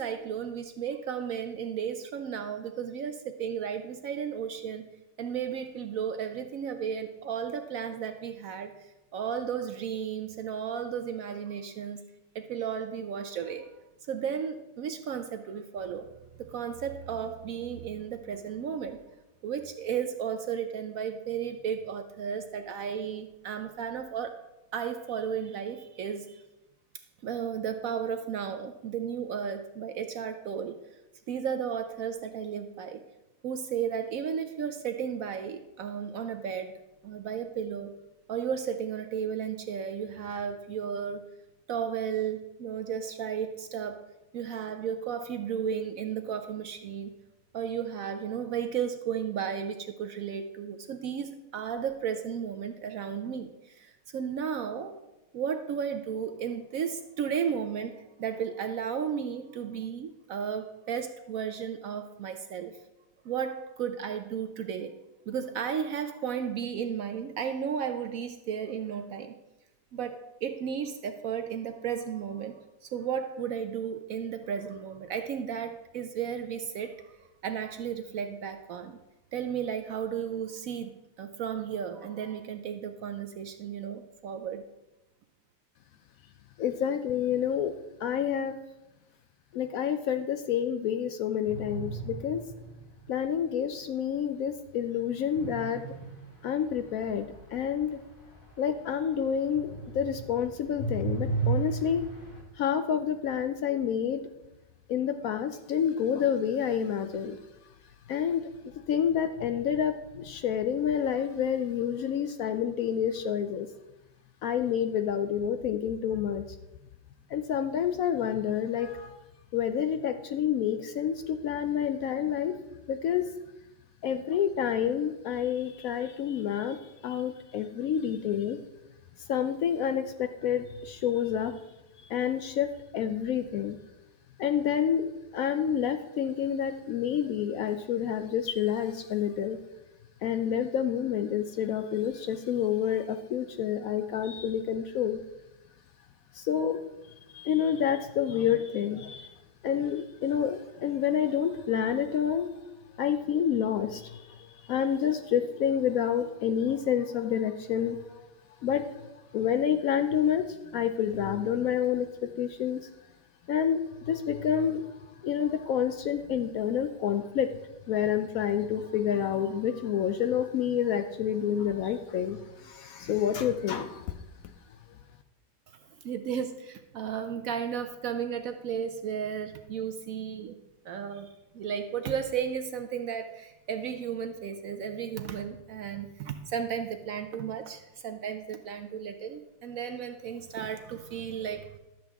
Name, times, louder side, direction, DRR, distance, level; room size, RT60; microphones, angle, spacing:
voice 1, 0.0-4.8 5.2-12.0 12.3-13.7 14.1-16.1 16.4-19.0 19.4-24.4 24.7-26.4 27.2-30.8 31.3-33.0 33.4-38.0 38.3-41.2 41.7-44.0 44.3-47.1 47.5-55.0 55.3-62.8 63.2-65.0 65.3-69.4 69.9-77.2 77.4-79.0 79.3-84.6 176.0-180.6 180.8-191.8, right 8 dB, 70° right, 8 dB, 0.8 m, -34 dB
voice 2, 86.6-87.7 88.0-88.5 89.5-92.4 93.1-95.8 96.4-98.0 98.6-102.0 102.6-104.2 104.9-107.4 108.1-113.7 114.4-116.4 117.3-119.2 119.5-122.6 122.9-123.3 124.0-128.6 129.3-131.5 132.0-133.8 134.4-135.1 135.3-139.6 140.2-145.2 146.3-146.8 147.3-149.4 149.6-152.5 153.0-158.2 158.6-162.9 163.5-167.5 167.9-174.2, left 9 dB, 75° left, 8 dB, 0.8 m, -28 dB
sound 1, 91.5-93.1 95.3-99.1 99.4-102.4, right 4 dB, 50° left, 2.4 m, -35 dB
12.0 x 7.5 x 3.5 m, 0.98 s
omnidirectional pair, 1.9 m